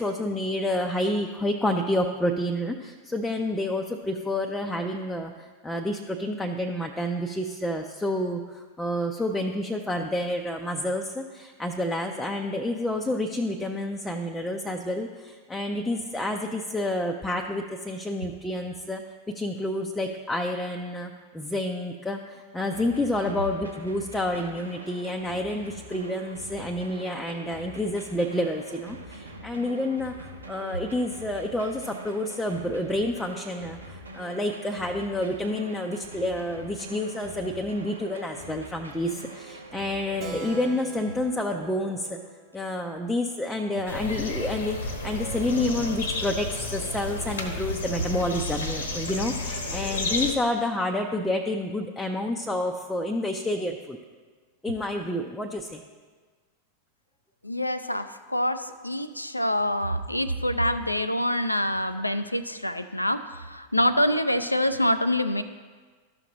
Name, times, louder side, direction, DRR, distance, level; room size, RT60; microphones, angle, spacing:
voice 1, 0.0-19.0 19.3-42.2 42.5-54.0 54.6-55.8, left 1 dB, 5° left, 1 dB, 0.5 m, -29 dB
sound 1, 22.7-40.7, right 1 dB, 80° right, 0.7 m, -43 dB
Keyboard (musical), 40.2-44.3, right 6 dB, 35° right, 0.9 m, -43 dB
sound 2, 43.9-50.3, left 2 dB, 70° left, 0.9 m, -31 dB
voice 2, 57.4-65.4, left 1 dB, 85° left, 11 dB, 0.4 m, -26 dB
13.0 x 5.9 x 2.9 m, 1.4 s
figure-of-eight pair, 90°, 0 cm